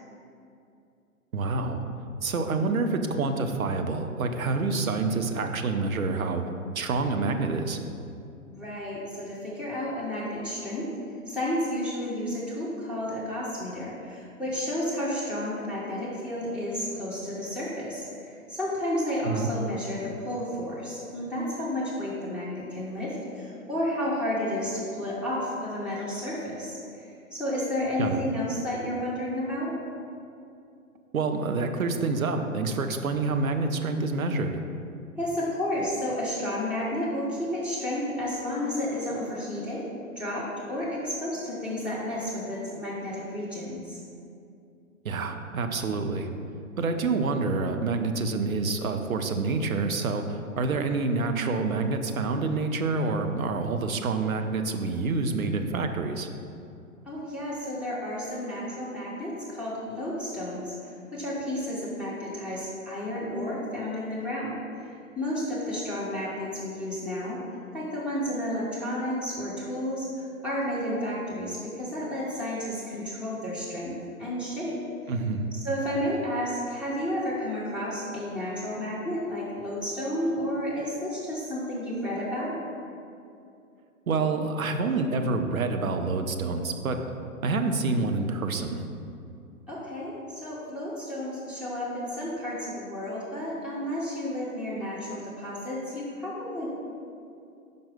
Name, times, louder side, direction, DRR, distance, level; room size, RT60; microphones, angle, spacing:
voice 1, 1.3-1.8 2.2-6.4 6.7-7.8 19.2-19.5 28.0-28.2 31.1-34.5 45.0-46.3 46.8-56.3 75.1-75.5 84.1-87.0 87.4-88.8, right 3 dB, 70° right, 6 dB, 0.7 m, -27 dB
voice 2, 8.5-10.9 11.3-29.8 35.2-39.9 40.2-44.0 57.0-60.8 61.1-67.4 67.7-74.8 75.6-82.6 89.7-96.7, left 1 dB, 5° right, -8 dB, 0.5 m, -31 dB
5.5 x 4.4 x 5.1 m, 2.5 s
figure-of-eight pair, 120°, 43 cm